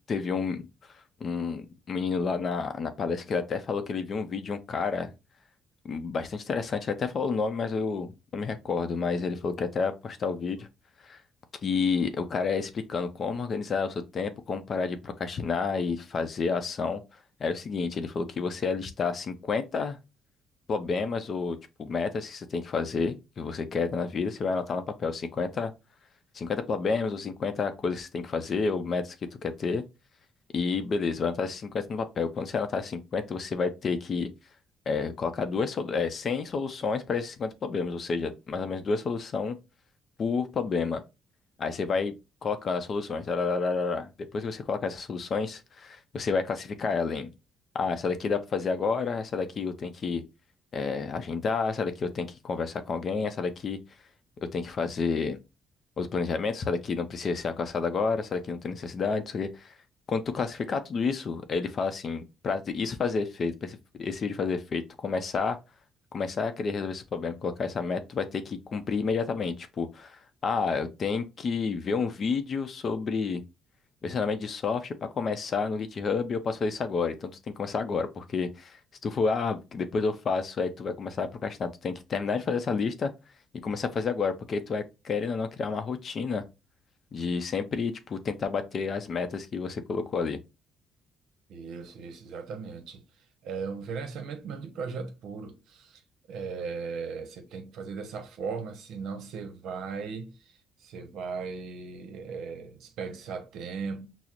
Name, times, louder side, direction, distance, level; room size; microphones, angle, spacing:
voice 1, 0.1-0.7 1.2-5.1 5.8-10.7 11.0-11.2 11.6-17.0 17.4-20.0 20.7-25.7 26.3-29.1 29.4-29.8 30.5-34.3 34.9-39.6 40.2-41.0 41.6-42.1 42.4-47.3 47.7-50.2 50.7-53.8 54.5-55.4 56.0-59.8 60.1-65.6 66.1-73.4 74.0-83.1 83.6-86.4 87.1-90.4, left 5 dB, 45° left, 0.5 m, -30 dB
voice 2, 91.5-93.0 93.4-96.0 96.3-100.3 100.8-104.1, right 5 dB, 75° right, 0.8 m, -37 dB
5.8 x 2.0 x 2.4 m
cardioid pair, 115°, 0 cm